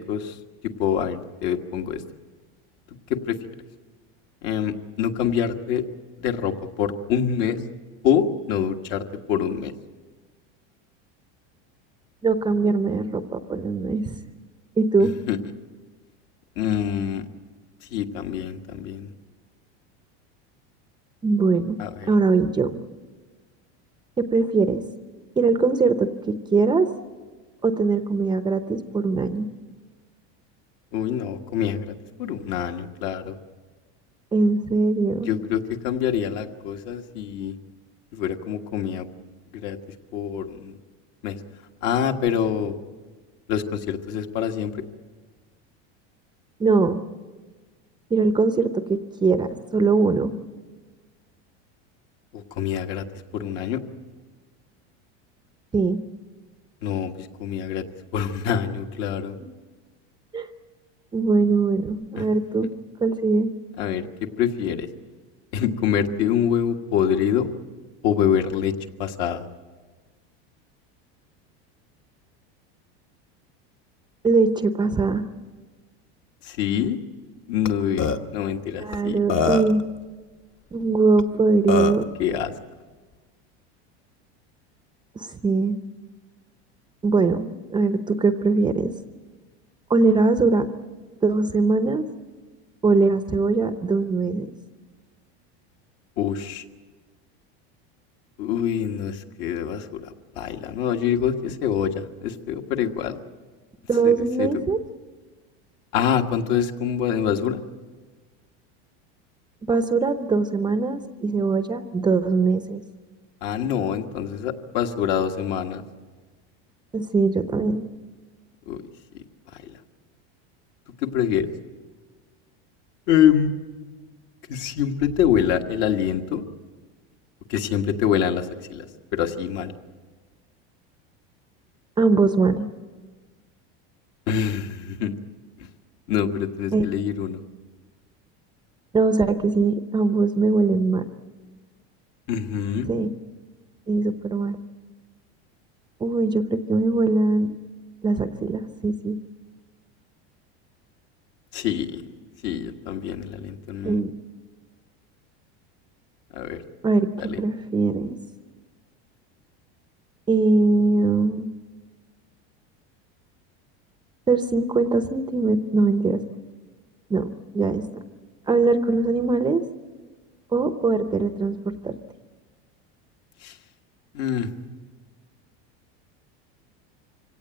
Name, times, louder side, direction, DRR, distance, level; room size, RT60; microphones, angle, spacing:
voice 1, 0.1-0.4 0.8-2.0 3.1-3.4 4.4-5.8 6.2-7.6 8.0-9.7 15.0-15.4 16.5-17.2 17.9-19.1 21.8-22.1 30.9-33.3 35.2-37.5 38.1-39.1 39.5-39.8 40.1-40.8 41.2-41.4 41.8-42.7 43.5-44.8 52.3-53.0 53.3-53.8 56.8-57.8 58.1-59.4 62.1-62.2 63.8-64.9 65.5-67.5 68.0-68.7 69.0-69.4 76.4-77.0 77.5-79.2 82.2-82.5 96.2-96.6 98.4-103.2 104.0-104.5 105.9-107.6 113.4-115.8 118.7-118.8 119.5-119.8 121.0-121.5 123.1-123.5 124.5-126.4 127.5-128.8 129.1-129.7 134.3-135.2 136.1-137.4 142.3-142.9 151.5-152.0 152.4-154.0 156.3-156.6 157.2-157.4 173.4-173.6 174.1-174.5, left 8 dB, 60° left, 5 dB, 1.7 m, -25 dB
voice 2, 12.2-14.2 14.8-15.1 21.2-21.8 22.1-22.8 24.2-24.8 25.4-26.9 27.6-29.5 34.3-35.3 46.6-47.0 48.1-50.3 55.7-56.0 60.3-60.5 61.1-62.7 63.0-63.5 74.2-75.2 78.8-79.8 80.7-82.1 85.2-85.8 87.0-88.9 89.9-90.7 91.2-92.0 92.8-94.5 103.9-104.8 109.7-112.8 116.9-117.8 132.0-132.7 136.7-136.8 138.9-141.0 142.8-143.1 143.9-144.6 146.0-147.5 148.0-149.2 153.8-154.2 156.8-157.1 157.4-158.2 160.3-161.5 164.3-166.2 167.1-167.8 168.5-169.6 170.5-171.9, right 3 dB, 15° right, 9 dB, 0.7 m, -21 dB
Burping eructation, 77.6-77.7 78.0-78.2 78.9-79.0 79.3-79.8 81.2-81.3 81.7-82.0, left 5 dB, 40° left, 1.0 m, -23 dB
24.5 x 17.5 x 9.1 m, 1.3 s
supercardioid pair, 145°, 33 cm